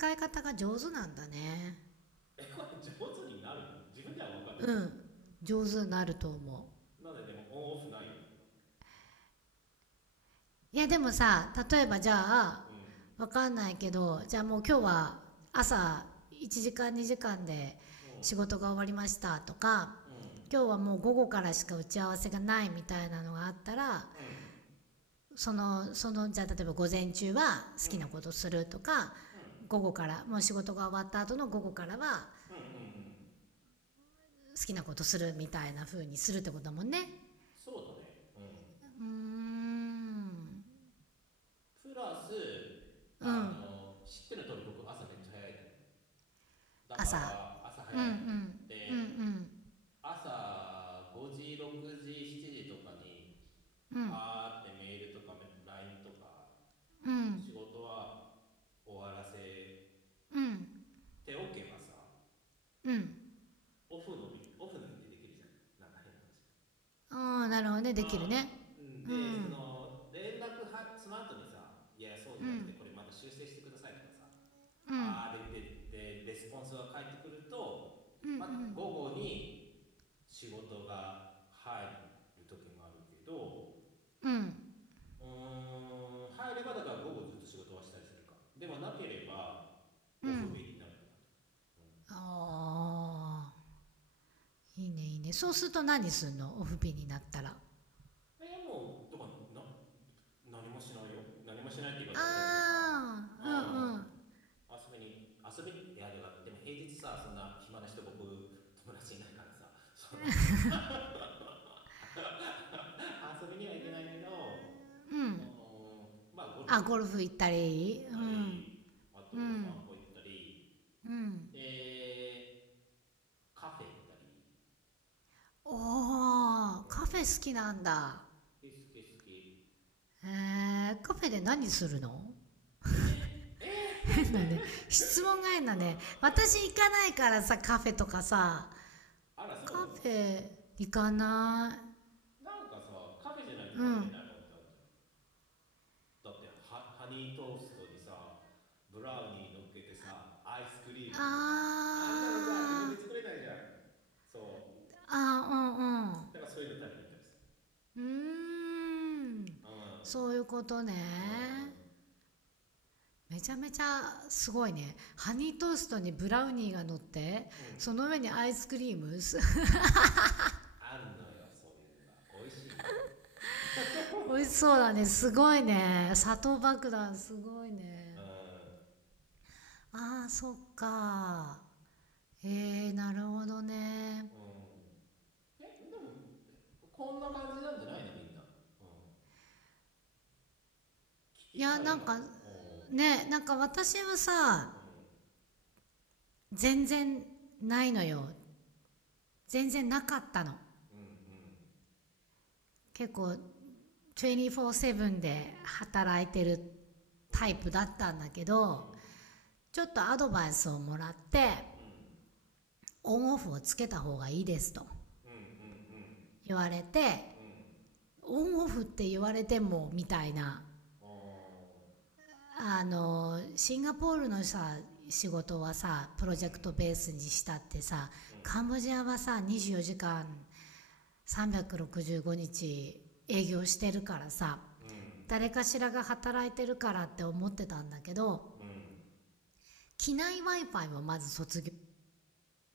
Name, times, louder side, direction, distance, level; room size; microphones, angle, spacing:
voice 1, 0.0-1.8 4.6-6.7 8.9-9.0 10.7-12.6 13.2-15.2 15.5-16.1 16.3-19.9 20.5-24.1 25.3-29.4 29.7-32.3 34.4-37.1 38.8-40.9 43.2-43.6 47.0-47.3 47.9-48.6 48.9-49.5 53.9-54.2 57.0-57.5 60.3-60.8 62.8-63.2 67.1-68.5 69.0-69.6 72.4-72.7 74.9-75.2 78.2-78.8 84.2-84.8 90.2-90.6 92.1-93.5 94.8-97.6 102.1-104.1 110.1-110.8 112.0-112.2 113.8-114.0 114.5-114.7 115.0-115.6 116.7-118.7 119.3-119.8 121.0-121.5 125.7-128.2 130.2-132.3 132.8-133.3 134.1-134.6 134.9-139.0 139.7-140.5 140.8-141.9 143.8-144.2 150.0-150.1 151.1-153.0 155.1-156.3 158.0-159.6 160.0-161.7 163.3-170.6 172.8-174.0 174.3-178.2 179.5-181.6 182.4-184.3 191.6-192.3 192.9-194.7 196.5-198.3 199.5-200.6 202.9-203.8 204.2-206.6 207.3-209.3 209.7-211.7 213.0-215.0 216.5-217.2 218.2-220.6 222.2-230.9 231.3-232.9 233.3-234.6 235.3-238.4 240.0-241.7, right 5 dB, 65° right, 0.5 m, -34 dB
voice 2, 2.4-4.7 7.0-8.5 11.6-11.8 12.6-12.9 15.6-15.8 18.0-18.4 20.1-20.4 24.1-24.4 27.8-28.0 29.3-29.6 32.5-33.2 37.5-38.7 41.8-42.7 43.2-45.7 46.8-48.4 48.7-49.1 50.0-53.3 54.1-56.5 57.4-58.2 58.9-59.8 61.2-62.1 63.9-65.5 65.8-66.4 68.0-68.3 68.7-74.3 75.0-77.9 78.4-79.5 80.3-81.2 81.5-82.0 82.4-83.6 85.2-89.6 90.2-90.9 91.8-92.0 98.4-100.0 100.4-102.9 103.4-103.9 104.7-114.7 115.4-116.8 118.1-118.7 119.1-120.6 121.4-122.5 123.6-124.4 126.8-127.3 128.6-129.5 132.9-133.3 133.6-136.6 139.4-140.1 142.4-144.8 146.2-153.7 154.3-154.7 156.3-157.3 159.6-160.1 161.2-161.8 167.6-167.9 170.8-173.0 173.6-174.5 176.1-176.3 178.1-178.7 184.3-184.9 185.6-186.6 186.8-188.5 188.8-189.1 191.3-192.1 192.4-192.9 194.7-195.0 200.9-201.6 207.3-207.7 208.7-208.9 211.8-212.1 215.2-216.2 217.3-217.7 221.0-221.9 226.3-226.6 228.3-228.6 234.8-235.3 238.6-238.9, right 1 dB, 25° right, 4.3 m, -48 dB
19.5 x 7.9 x 8.4 m
head